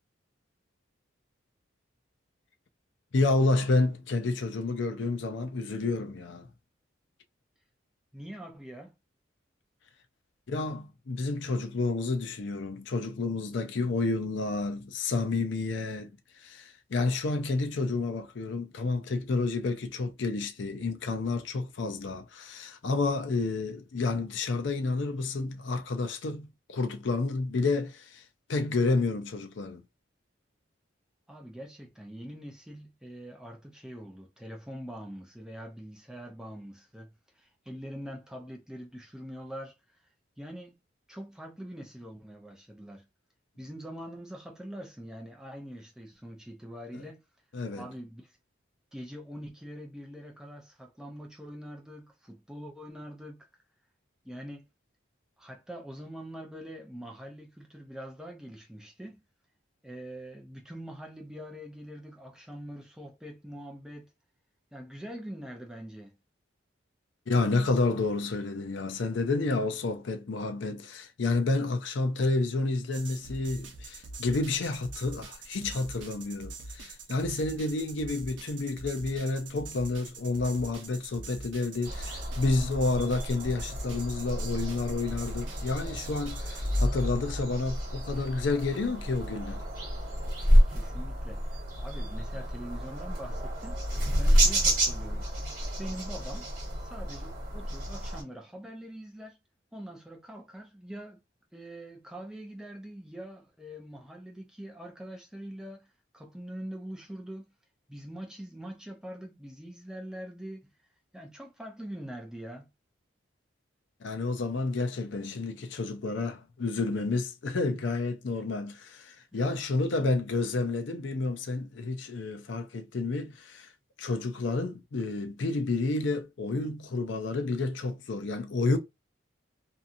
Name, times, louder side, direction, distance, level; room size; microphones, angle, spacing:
voice 1, 3.1-6.5 10.5-29.8 47.5-47.9 67.3-89.6 114.0-123.7 124.0-128.8, left 3 dB, 65° left, 0.5 m, -30 dB
voice 2, 8.1-8.9 31.3-40.0 40.4-40.7 41.1-43.1 43.6-47.2 47.7-48.4 48.9-53.5 54.2-54.7 55.4-59.2 59.8-64.1 64.7-66.2 90.7-93.9 94.2-95.3 95.8-96.5 96.8-99.4 99.7-101.2 101.5-107.5 107.9-110.7 111.1-112.7 119.3-119.6 119.9-120.3, equal, 5° right, 0.4 m, -43 dB
sound 1, 72.9-86.9, right 3 dB, 70° right, 0.7 m, -44 dB
sound 2, 81.8-98.2, equal, 45° right, 1.4 m, -29 dB
2.7 x 2.6 x 2.4 m
head